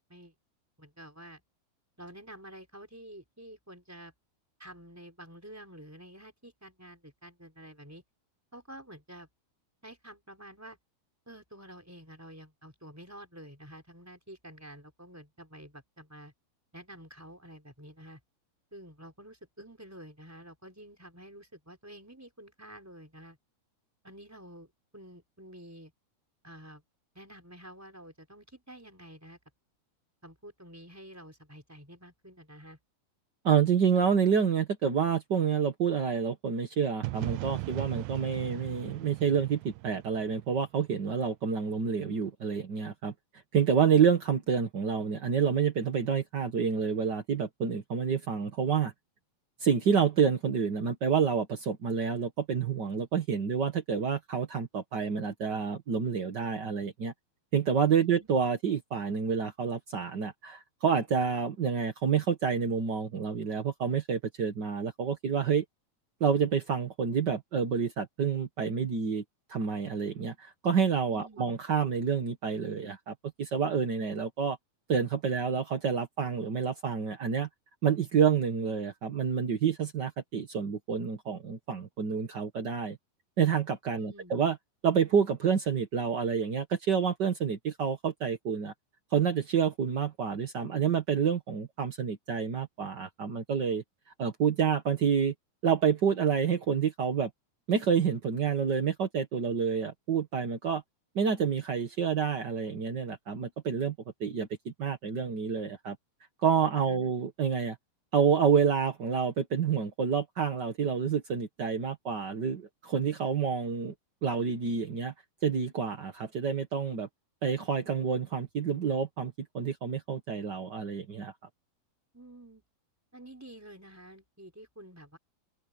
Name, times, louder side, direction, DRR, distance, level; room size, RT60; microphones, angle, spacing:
voice 1, 0.8-1.4 2.0-4.1 4.6-8.0 8.5-9.3 9.8-10.8 11.3-16.3 16.7-18.2 18.7-23.4 24.0-25.9 26.4-26.8 27.1-29.4 30.2-32.8 58.0-58.3 71.1-71.6 83.9-84.5 106.7-107.1 122.1-122.6 123.1-125.2, right 1 dB, 5° right, 4.7 m, -49 dB
voice 2, 33.4-43.1 43.5-48.9 49.6-57.1 57.5-65.6 66.2-69.2 69.5-74.6 74.9-77.5 77.8-83.0 83.4-84.5 84.8-88.7 89.1-93.8 94.2-95.3 95.6-97.3 97.7-100.8 101.1-103.9 104.2-105.9 106.4-107.8 108.1-113.9 114.2-115.1 115.4-117.1 117.4-121.3, right 6 dB, 55° right, 1.1 m, -28 dB
sound 1, 37.0-40.9, right 21 dB, 85° right, 2.6 m, -38 dB
open air
omnidirectional pair, 4.4 m